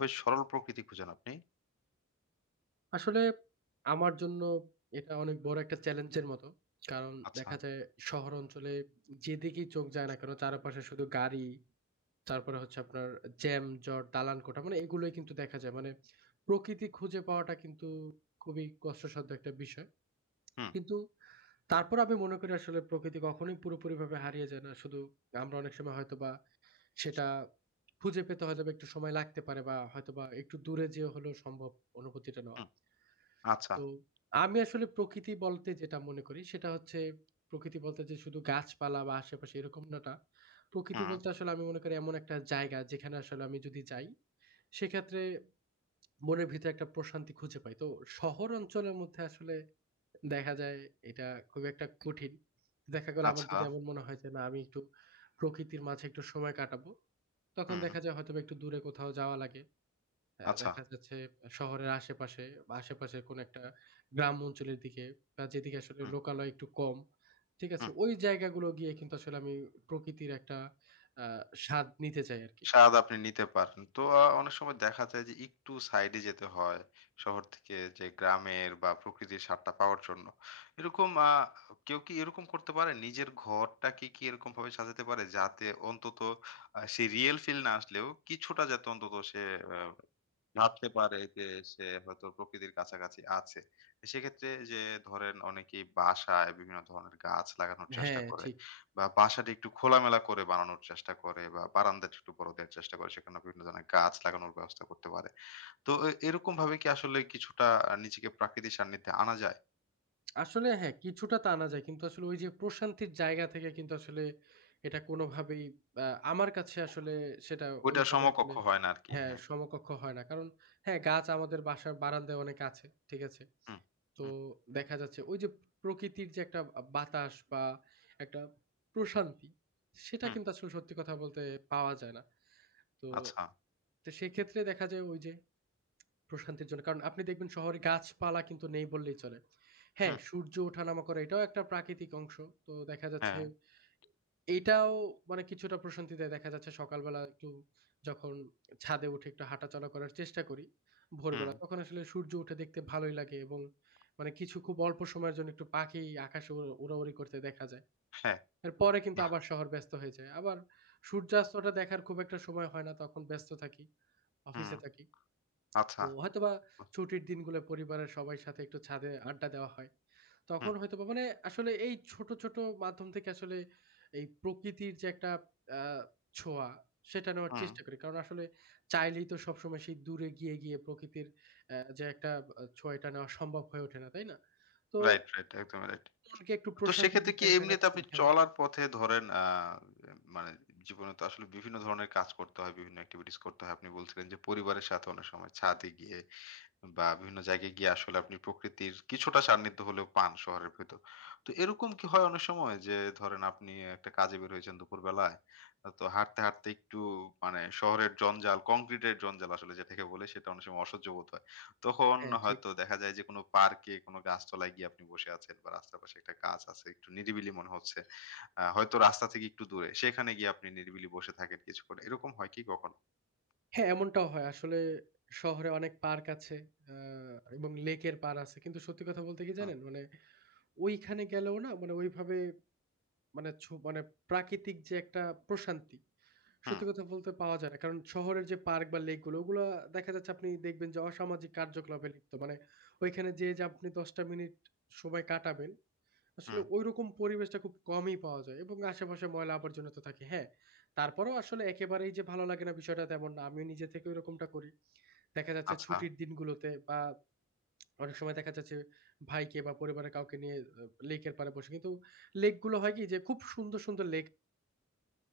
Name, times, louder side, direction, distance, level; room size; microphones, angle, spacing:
voice 1, 0.0-1.4 7.5-7.6 20.6-20.7 32.6-32.7 33.4-33.8 40.9-41.2 53.2-53.7 57.7-57.9 60.4-60.8 66.0-66.1 67.8-67.9 72.6-76.8 77.2-89.9 90.5-93.5 94.0-104.7 105.0-109.6 117.8-119.4 123.7-123.8 124.2-124.3 130.2-130.4 133.1-133.5 140.1-140.2 143.2-143.5 151.3-151.5 158.1-158.4 159.2-159.3 164.5-164.8 165.7-166.1 170.6-170.7 177.5-177.7 185.0-186.0 186.9-190.6 190.9-205.7 206.0-215.4 215.6-216.1 216.4-222.9 229.6-229.7 236.7-236.8 246.5-246.6 255.7-256.0, left 7 dB, 85° left, 0.5 m, -33 dB
voice 2, 2.9-3.4 3.8-6.5 6.8-11.6 12.3-16.0 16.5-18.1 18.4-19.9 20.7-26.4 27.0-27.5 28.0-32.6 33.8-34.0 34.3-37.2 37.5-44.1 44.7-45.5 46.2-49.7 50.2-52.4 52.9-56.9 57.6-59.6 60.4-60.7 61.1-63.7 64.1-67.0 67.6-72.5 97.9-98.6 110.4-118.6 119.1-120.5 120.8-122.8 123.1-123.4 124.2-127.8 128.2-128.5 128.9-129.5 130.0-132.2 133.0-133.3 134.1-135.4 136.3-139.4 139.7-143.5 144.5-147.6 148.0-148.5 148.8-150.7 151.1-153.7 154.2-157.8 158.6-160.7 161.0-163.9 164.5-165.1 166.0-166.6 166.9-169.9 170.5-173.7 174.1-175.4 175.7-176.1 176.3-178.5 178.9-181.3 181.7-184.4 184.9-185.2 186.3-187.8 188.1-188.3 212.2-212.4 223.7-225.0 225.3-230.1 230.8-232.5 233.3-234.0 234.3-235.8 236.6-244.5 244.9-245.8 246.4-250.5 251.0-254.7 255.4-257.2 258.0-258.8 259.3-264.3, right 4 dB, 50° right, 0.7 m, -38 dB
13.0 x 9.1 x 2.4 m
head